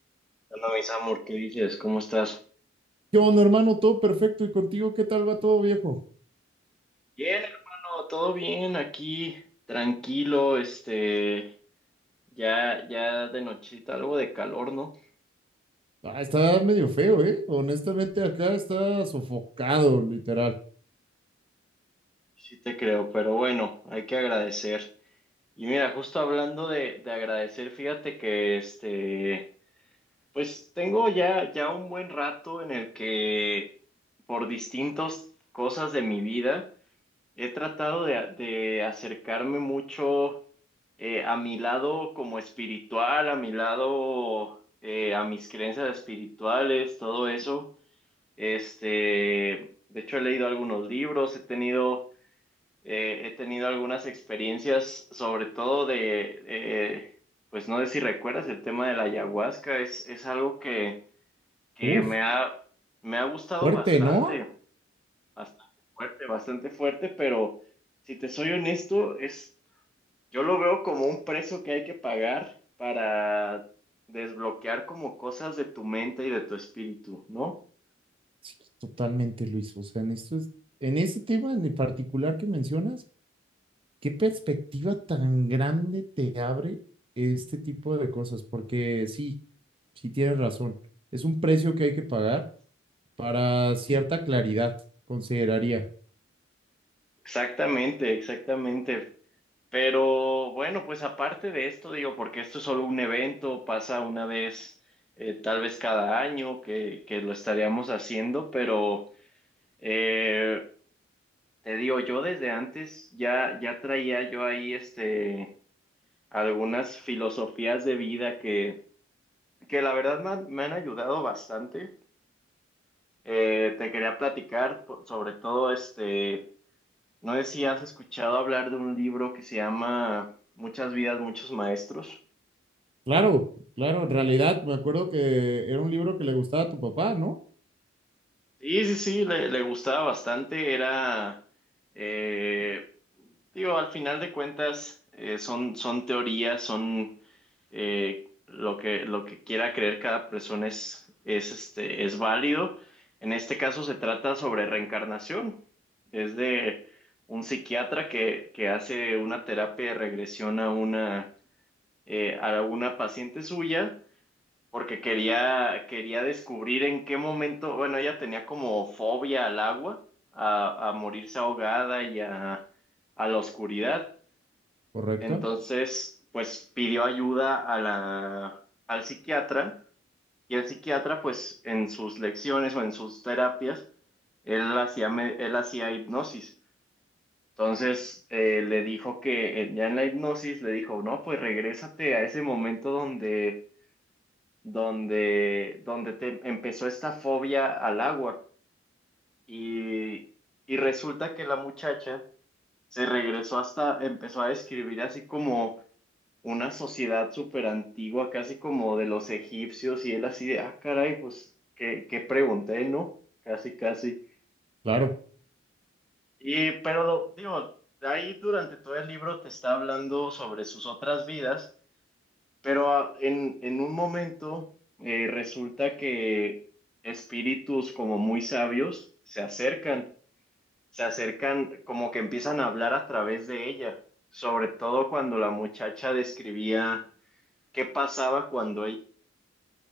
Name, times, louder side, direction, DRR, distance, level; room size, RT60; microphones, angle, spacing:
voice 1, 0.5-2.4 7.2-9.4 9.7-11.5 12.4-14.9 22.6-24.9 25.6-29.4 30.3-33.7 34.3-35.2 35.5-36.7 37.4-40.4 41.0-44.5 44.8-47.7 48.4-52.0 52.8-57.1 57.5-61.0 61.8-62.6 63.0-64.4 65.4-65.5 66.0-67.5 68.1-69.5 70.3-72.5 72.8-73.6 74.1-77.6 97.2-99.1 99.7-104.7 105.2-109.0 109.8-110.7 111.6-115.5 116.3-118.8 119.7-121.9 123.3-126.5 127.2-130.3 130.6-132.2 138.6-141.4 142.0-142.8 143.5-147.1 147.7-148.2 148.5-152.8 153.2-155.6 156.1-156.8 157.3-161.3 162.1-163.9 164.7-170.0 170.3-172.6 173.2-174.1 175.2-178.6 178.9-179.7 180.5-183.8 184.5-186.5 187.6-193.6 194.6-198.4 199.5-200.2 200.7-202.2 202.9-205.8 206.4-211.4 211.8-213.1 213.5-214.2 216.4-217.7 218.0-221.7 222.6-224.7 225.0-226.6 227.0-230.1 230.9-234.0 234.3-237.0 237.7-239.0, equal, 5° left, 4 dB, 0.7 m, -29 dB
voice 2, 3.1-6.0 16.0-20.5 61.8-62.1 63.6-64.3 79.0-80.4 80.8-83.0 84.0-86.8 87.2-89.3 90.0-90.7 91.1-92.4 93.2-94.7 95.1-95.8 133.1-133.4 133.8-137.4 174.9-175.4 214.8-215.1, right 2 dB, 30° right, 7 dB, 0.8 m, -25 dB
6.0 x 4.4 x 5.1 m, 0.43 s
head